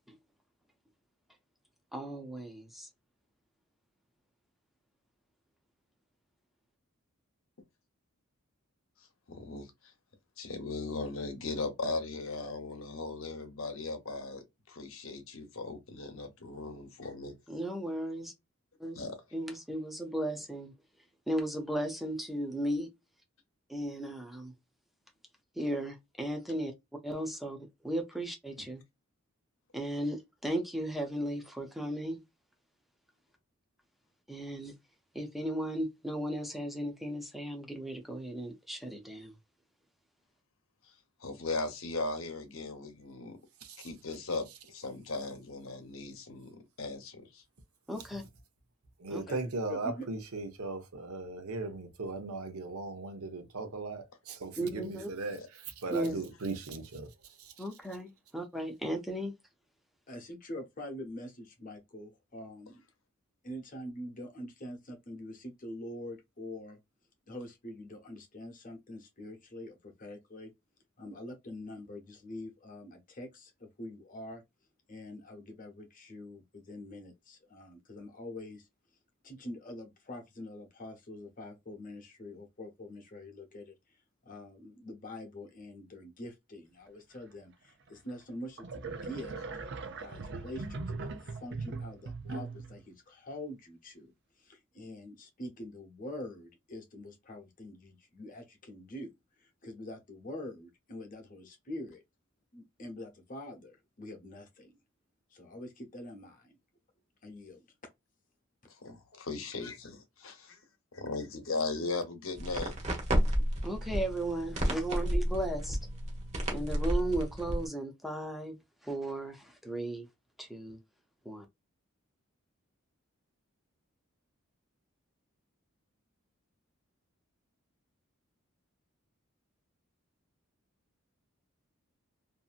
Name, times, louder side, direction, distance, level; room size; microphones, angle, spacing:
voice 1, 1.9-2.9 17.5-18.3 18.8-19.0 19.3-20.7 21.3-22.9 23.7-24.5 25.6-26.7 27.0-27.6 27.8-28.8 29.7-32.2 34.3-34.7 35.1-39.3 47.9-48.2 49.1-49.2 54.6-55.1 55.9-56.2 57.6-59.3 113.6-115.8 116.5-118.5 118.8-120.1 120.4-120.8 121.3-121.4, right 1 dB, ahead, 0.5 m, -35 dB
voice 2, 9.3-9.9 10.4-17.4 18.9-19.2 40.9-41.0 41.2-43.4 43.8-47.4 55.3-55.5 56.0-56.2 108.7-110.6 110.9-112.8, left 3 dB, 70° left, 0.9 m, -38 dB
voice 3, 49.0-57.1 57.4-57.5, right 3 dB, 90° right, 0.8 m, -38 dB
voice 4, 49.7-50.0 60.1-62.8 63.4-66.8 67.3-70.5 71.0-74.4 74.9-78.7 79.2-83.7 84.2-89.4 90.0-94.1 94.4-99.1 99.4-102.0 102.5-104.8 105.3-106.6 107.2-107.7, left 1 dB, 40° left, 0.9 m, -45 dB
sound 1, 87.9-88.0 88.6-92.8, right 3 dB, 55° right, 0.5 m, -39 dB
sound 2, 112.3-117.7, equal, 30° right, 0.9 m, -31 dB
2.7 x 2.6 x 2.4 m
head